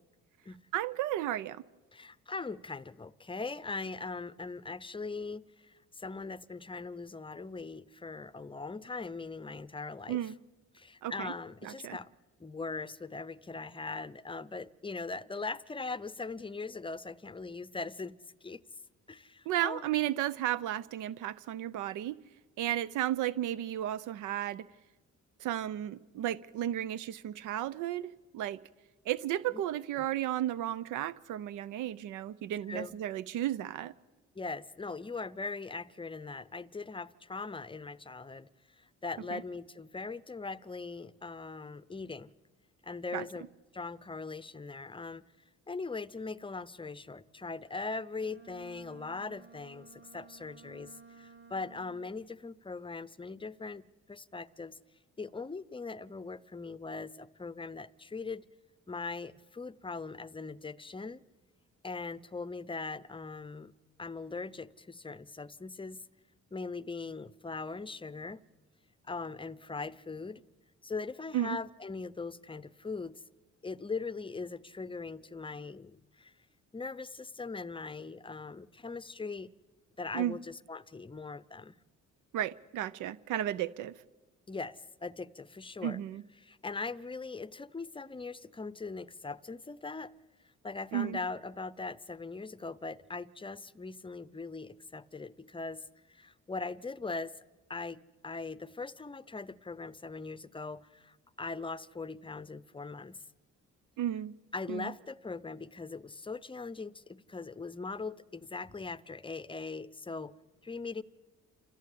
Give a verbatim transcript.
I'm good. How are you? I'm kind of okay. I um am actually someone that's been trying to lose a lot of weight for a long time, meaning my entire life. Mm, okay, Um, it just gotcha. got worse with every kid I had. Uh, but you know that the last kid I had was seventeen years ago, so I can't really use that as an excuse. Well, I Um, mean, it does have lasting impacts on your body, and it sounds like maybe you also had some, like, lingering issues from childhood. Like, it's difficult if you're already on the wrong track from a young age, you know? You didn't true. necessarily choose that. Yes, no, you are very accurate in that. I did have trauma in my childhood that led Okay, me to very directly um, eating, and there is a gotcha. strong correlation there. Um, anyway, to make a long story short, tried everything, a lot of things except surgeries, but um, many different programs, many different perspectives. The only thing that ever worked for me was a program that treated my food problem as an addiction and told me that um, I'm allergic to certain substances, mainly being flour and sugar, um, and fried food. So that if I have Mhm. any of those kind of foods, it literally is a triggering to my nervous system and my um, chemistry that I will Mm, just want to eat more of them. right, gotcha. Kind of addictive. Yes, addictive for sure. Mhm. And I really, it took me seven years to come to an acceptance of that. Like I found Mhm. out about that seven years ago, but I just recently really accepted it because what I did was I I the first time I tried the program seven years ago, I lost forty pounds in four months. Mhm. I left Mhm. the program because it was so challenging to, because it was modeled exactly after A A. So three meetings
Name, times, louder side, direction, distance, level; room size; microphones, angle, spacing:
voice 1, 0.7-1.6 10.1-10.3 11.0-11.3 11.6-12.0 19.5-22.2 22.6-24.7 25.4-28.6 29.1-33.9 39.3-39.4 43.1-43.2 71.3-71.6 80.1-80.4 82.3-83.9 85.8-86.2 90.9-91.2 104.0-104.3 104.7-104.9, right 12 dB, 85° right, 0.6 m, -33 dB
voice 2, 1.9-10.3 10.7-12.1 12.4-18.6 19.1-20.0 29.5-29.6 30.0-30.1 32.7-33.0 34.4-38.5 38.8-42.3 42.8-45.2 45.7-54.8 55.2-58.4 58.9-61.2 61.8-63.7 64.0-66.0 66.5-68.4 69.1-70.4 70.8-73.2 73.6-76.3 76.7-79.5 80.0-81.7 84.5-86.0 86.4-90.1 90.6-97.3 97.7-103.2 104.5-110.4 110.6-111.0, left 4 dB, 15° left, 0.6 m, -40 dB
Bowed string instrument, 48.1-52.2, right 5 dB, 40° right, 1.9 m, -55 dB
28.0 x 14.0 x 8.6 m
cardioid pair, 90°, 30 cm